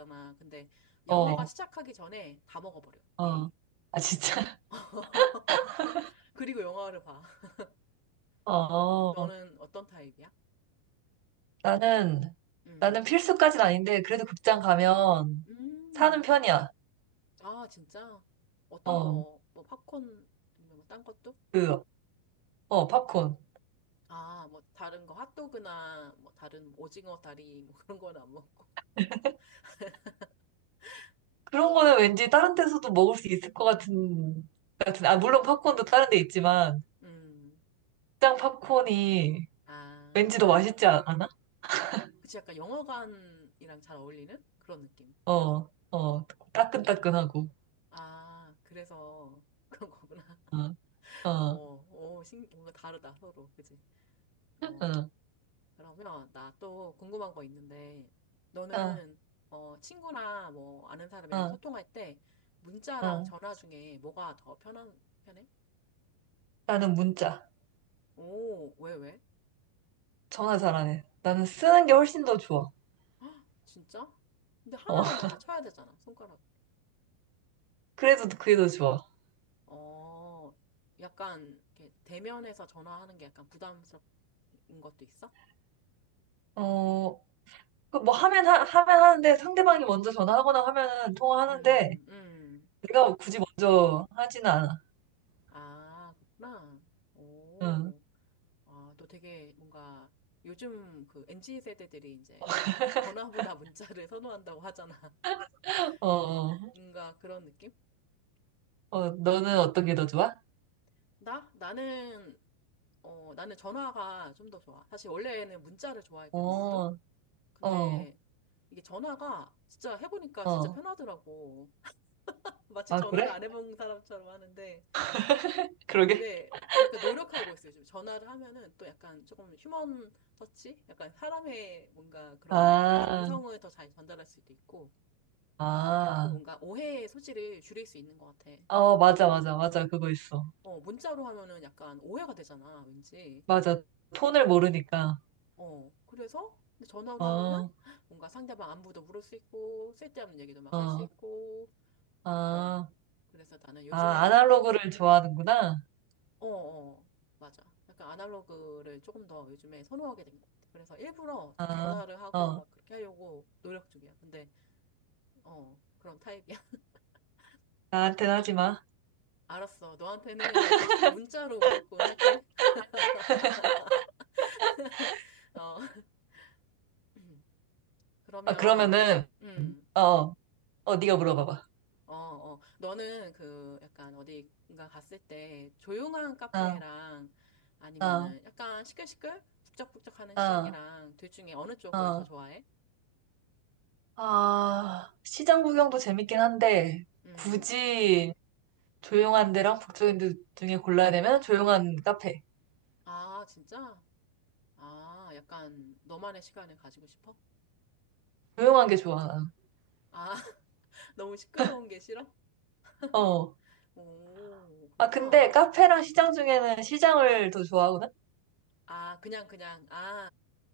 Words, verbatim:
막 근데 영화가 어, 시작하기 전에 다 먹어버려. 어. 아, 진짜? 그리고 영화를 봐. 어, 너는 어떤 타입이야? 나는, 음. 나는 필수까지는 아닌데, 그래도 극장 가면 사는 음. 편이야. 아, 진짜? 어떤 어, 거, 뭐 팝콘, 아니면 뭐딴 것도? 그, 어, 팝콘. 아, 뭐 다른 거 핫도그나 뭐 다른 오징어 다리 뭐 그런 거는 안 먹고. 그런 거는 왠지 다른 데서도 먹을 수 있을 것 같은, 같은, 아, 물론 팝콘도 다른 데 있지만, 음. 극장 팝콘이 왠지 더 아. 맛있지 않- 않아? 그치 약간 영화관이랑 잘 어울리는 그런 느낌. 어, 어, 따끈따끈하고. 아, 그래서 그런 거구나. 어, 어, 어, 어, 신, 뭔가 다르다 서로. 그치? 어. 어, 그러면 나 또 궁금한 거 있는데 어, 너는 어, 친구나 뭐 아는 사람이랑 어, 소통할 때 문자랑 어. 전화 중에 뭐가 더 편한 편해? 나는 문자. 오, 왜, 왜? 전화 잘 안 해. 나는 쓰는 게 훨씬 더 좋아. 진짜? 근데 어, 하나는 다 쳐야 되잖아, 손가락. 그래도 그게 더 좋아. 어, 약간 이렇게 대면에서 전화하는 게 약간 부담스러운 것도 있어? 어, 그 뭐 하면, 하, 하면 하는데 상대방이 먼저 전화하거나 하면은 통화하는데 음, 음. 내가 굳이 먼저 하지는 않아. 아, 그렇구나. 응. 오, 아, 또 되게 뭔가 요즘 그 엠지 세대들이 이제 전화보다 문자를 선호한다고 하잖아. 어, 어, 뭔가 그런 느낌? 어, 너는 어떤 게 더 좋아? 나? 나는, 어, 나는 전화가 좀 더 좋아. 사실 원래는 문자를 좋아했거든, 나도. 어, 어, 근데 이게 전화가 진짜 해보니까 진짜 어. 편하더라고. 마치 아, 전화를 그래? 안 해본 사람처럼 하는데. 그러게? 근데 약간 노력하고 있어요. 좀 전화를 하면은 또 약간 조금 휴먼 터치? 약간 사람의 뭔가 그런 아, 감성을 더 잘 전달할 수도 있고. 또 아, 뭔가 오해의 소지를 줄일 수 있는 것 같아. 어, 맞아, 맞아, 맞아. 그거 있어. 어, 문자로 하면은 약간 오해가 되잖아, 왠지. 맞아. 톤을 모르니까. 어, 그래서 근데 전화로 하면은 어, 뭔가 상대방 안부도 물을 수 있고, 쓸데없는 얘기도 막 할 수 어, 있고, 어. 아, 그래서 나는 아, 요즘에는, 아날로그를 좋아하는구나. 어, 어, 맞아. 약간 아날로그를 조금 더 요즘에 선호하게 된 것 같아. 그래서 일부러 좀 아, 전화를 하고 어, 막 그렇게 하려고 노력 중이야. 근데, 어, 그런 타입이야. 나한테는 하지 마. 알았어. 너한테는 나 대신 문자로 무조건 할게. 어, 아, 그러면, 그러면은, 음, 어, 어, 네가 물어봐봐. 어, 어, 너는 그 약간 어디가 갔을 때 조용한 어, 카페랑 어, 아니면은 약간 시끌시끌 북적북적하는 어, 시장이랑 둘 중에 어느 쪽을 더 어. 좋아해? 아, 시장 구경도 재밌긴 한데, 음, 굳이 조용한 데랑 북적인 데 중에 골라야 되면 조용한 카페. 아, 진짜? 아, 약간 너만의 시간을 가지고 싶어? 조용한 게 좋아. 나는. 아, 너무 시끄러운 게 싫어? 어. 오, 아, 근데 그렇구나. 카페랑 시장 중에는 시장을 더 좋아하거든? 아, 그냥, 그냥, 아,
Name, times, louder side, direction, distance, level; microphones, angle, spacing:
voice 1, 0.0-3.5 4.7-5.6 6.0-7.7 9.1-10.3 12.6-13.0 15.5-16.2 17.4-18.2 18.7-20.3 20.6-21.3 24.1-28.5 29.4-30.3 30.8-31.1 37.0-37.6 39.7-40.4 42.2-45.1 47.9-49.4 49.7-50.4 51.0-53.8 54.6-54.9 55.8-58.1 58.5-59.2 59.5-62.2 62.6-65.0 65.3-65.5 68.2-69.2 73.2-74.2 74.7-76.4 79.7-80.6 81.0-84.0 84.7-85.3 91.5-92.7 95.5-96.9 97.1-98.0 98.7-100.1 100.4-102.5 103.0-105.2 105.7-106.0 106.7-107.7 111.2-112.4 113.0-116.9 117.6-118.2 118.7-119.5 119.8-121.9 122.3-125.0 126.1-126.5 126.8-134.9 136.2-138.7 140.6-143.4 145.6-151.7 152.5-152.8 153.3-154.4 156.4-157.1 157.4-157.7 158.0-160.4 160.7-164.5 165.4-166.8 167.4-167.6 169.5-173.9 174.3-176.5 177.2-177.4 178.3-178.9 179.4-179.9 182.1-189.4 189.8-192.6 197.2-197.7 203.1-204.0 204.8-207.4 210.1-210.6 210.9-212.3 212.8-213.2 213.7-215.5 218.9-220.3, left 2 dB, 30° left, 2.9 m, -44 dB
voice 2, 3.2-3.5 3.9-4.5 5.1-6.1 8.5-9.3 11.6-12.3 12.8-15.4 16.0-16.7 18.9-19.2 21.5-21.8 22.7-23.4 29.0-29.4 31.5-34.4 34.8-36.8 38.2-39.5 40.2-41.3 41.6-42.1 45.3-45.7 45.9-46.2 46.5-47.5 50.5-50.8 51.2-51.6 54.6-55.1 58.7-59.0 61.3-61.6 63.0-63.3 66.7-67.4 70.3-72.7 74.9-75.3 78.0-79.0 86.6-87.2 87.9-92.0 92.9-94.8 97.6-97.9 102.4-103.1 105.2-106.7 108.9-110.3 116.3-117.0 117.6-118.0 120.5-120.7 122.9-123.3 124.9-126.2 126.7-127.5 132.5-133.4 135.6-136.4 138.7-140.5 143.5-143.8 144.1-145.2 147.2-147.7 150.7-151.1 152.3-152.9 153.9-155.8 161.7-162.0 162.3-162.6 167.9-168.8 170.4-171.2 171.6-174.0 174.4-175.2 178.5-179.2 179.6-180.3 180.9-181.6 186.5-186.8 188.0-188.3 190.4-190.7 191.9-192.2 194.2-197.0 197.4-198.3 199.0-202.4 208.6-209.5 211.6-211.7 213.1-213.5 215.0-218.1, right 14 dB, 75° right, 2.3 m, -25 dB
omnidirectional pair, 4.5 m